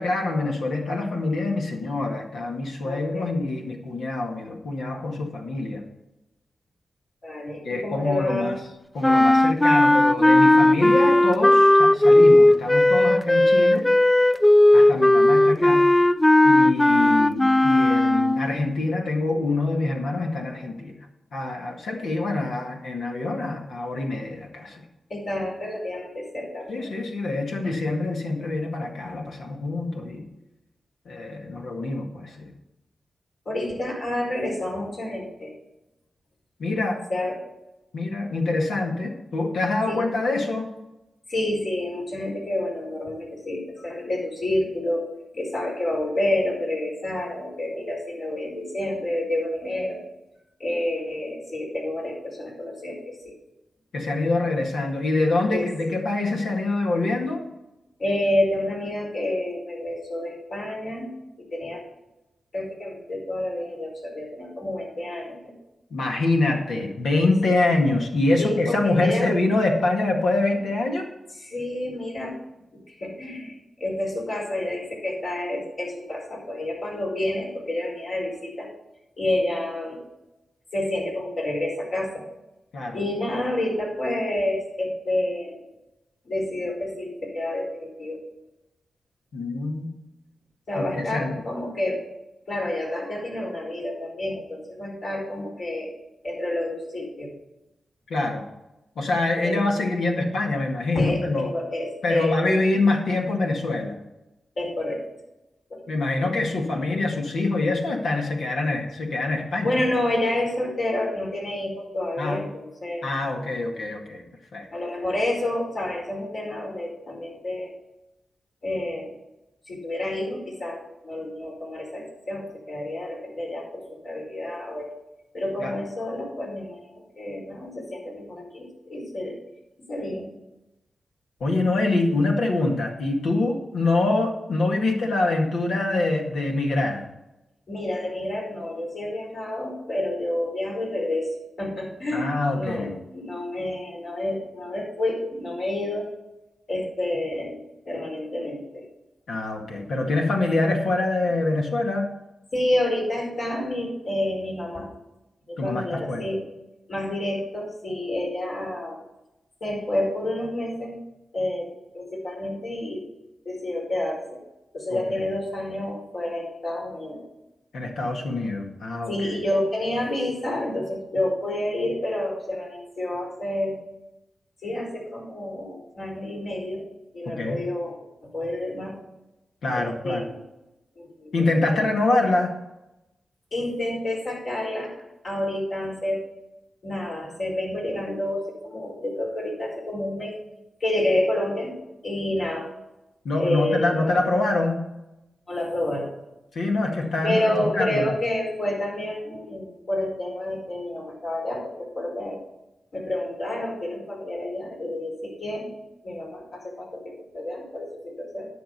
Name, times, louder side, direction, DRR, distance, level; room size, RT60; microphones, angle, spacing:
voice 1, 0.0-5.8 7.6-8.5 8.9-13.9 14.7-15.8 16.4-21.0 21.3-24.8 26.7-30.2 31.1-32.5 36.6-37.0 37.9-40.7 53.9-57.4 65.9-71.1 82.7-83.0 89.3-89.9 90.8-91.3 98.1-98.4 99.0-101.5 102.0-104.0 105.9-109.8 112.2-112.4 113.0-114.2 114.5-114.7 125.6-125.7 131.4-137.0 142.1-142.9 149.3-152.1 155.6-156.2 164.9-165.2 167.7-169.3 177.4-177.6 179.6-180.2 181.3-182.6 193.2-194.8 196.5-197.4 197.7-198.2, left 2 dB, 85° left, 1 dB, 2.0 m, -25 dB
voice 2, 2.8-3.3 7.2-8.5 25.1-26.8 33.4-35.5 37.1-37.4 39.9-40.0 41.3-45.0 45.3-50.0 50.6-53.3 55.5-55.7 58.0-61.1 61.4-61.8 62.5-65.5 68.4-69.3 71.4-72.4 73.0-78.7 79.2-80.0 80.7-82.2 82.9-85.6 86.2-88.2 90.7-92.0 92.5-95.9 96.2-97.3 99.4-99.7 100.9-102.6 104.6-105.0 105.7-105.8 109.6-113.1 113.7-113.8 114.7-117.7 118.6-119.1 119.7-124.9 125.3-129.3 129.9-130.3 137.7-146.1 146.7-147.6 147.8-148.8 152.5-154.9 155.5-156.4 156.9-159.0 159.6-161.0 161.3-163.1 163.4-164.4 164.7-167.2 169.1-173.8 174.6-176.8 177.1-178.0 178.3-178.9 179.7-180.4 181.0-181.8 183.5-184.9 185.2-186.2 186.8-190.3 190.8-191.7 192.0-192.7 193.4-194.2 195.5-196.1 197.2-202.4 202.9-205.7 206.0-208.5, left 1 dB, 65° left, -2 dB, 4.8 m, -29 dB
sound 1, 9.0-18.6, left 1 dB, 15° left, 0.3 m, -16 dB
10.5 x 6.3 x 6.6 m, 0.95 s
cardioid pair, 50°, 0 cm